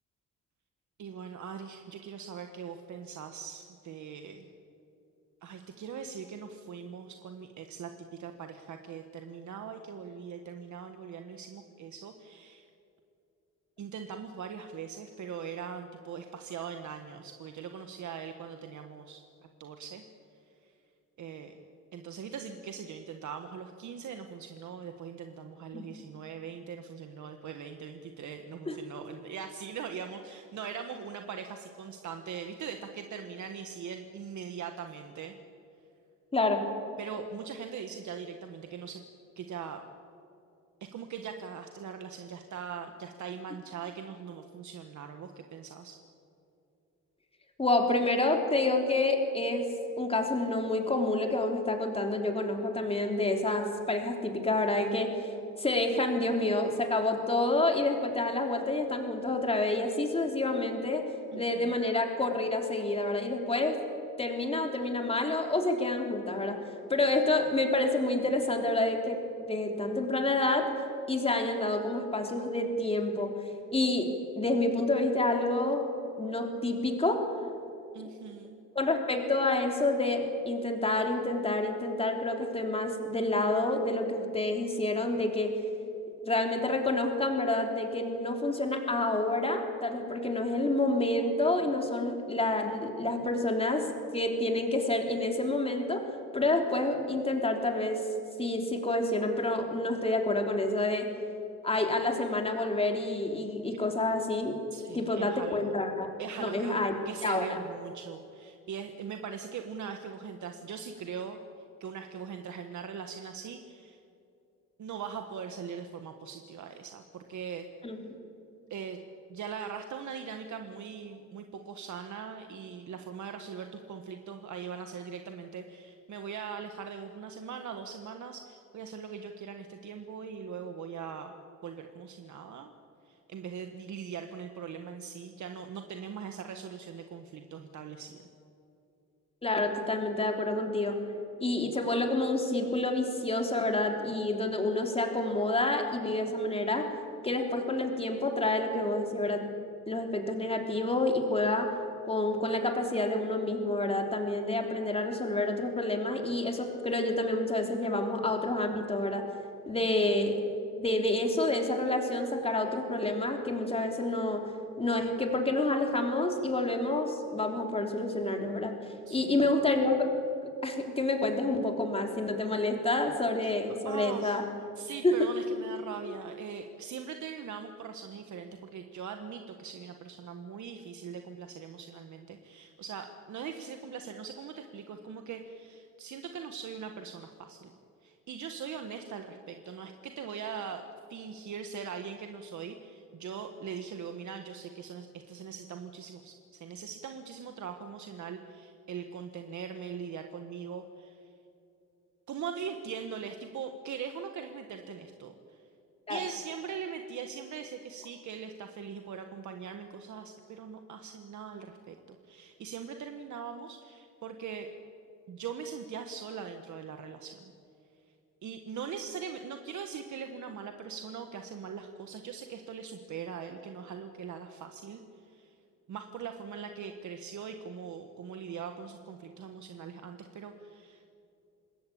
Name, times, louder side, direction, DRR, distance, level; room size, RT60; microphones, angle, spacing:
voice 1, 1.0-4.5 5.4-12.7 13.8-19.2 19.6-20.0 20.6-20.7 21.2-21.6 21.9-35.3 37.0-39.0 39.4-39.8 40.8-46.0 61.3-61.7 77.9-78.6 103.7-103.8 104.7-105.7 106.2-111.4 111.8-114.0 114.8-117.7 118.7-119.0 119.3-131.3 131.6-132.7 133.0-138.2 169.1-169.4 173.4-173.5 173.8-174.4 174.8-187.7 188.0-190.8 191.1-201.3 202.3-205.6 206.1-214.7 215.3-217.4 218.4-225.5 225.9-231.0, right 7 dB, 65° right, 6 dB, 1.5 m, -41 dB
voice 2, 36.3-36.6 47.6-49.7 50.0-55.3 55.6-61.0 61.3-63.8 64.2-66.6 66.9-69.2 69.5-70.7 71.1-73.3 73.7-74.1 74.4-75.9 76.2-77.2 78.7-85.5 86.2-96.0 96.3-98.0 98.4-101.1 101.6-104.6 104.9-106.1 106.4-107.6 117.8-118.2 139.4-141.0 141.4-146.9 147.2-149.4 149.9-151.7 152.0-159.3 159.7-160.4 160.8-164.4 164.8-168.7 169.1-170.1 170.6-174.4 175.0-175.1 206.1-206.2, left 2 dB, 20° left, 4 dB, 3.3 m, -28 dB
27.0 x 20.5 x 8.6 m, 2.7 s
cardioid pair, 140°, 31 cm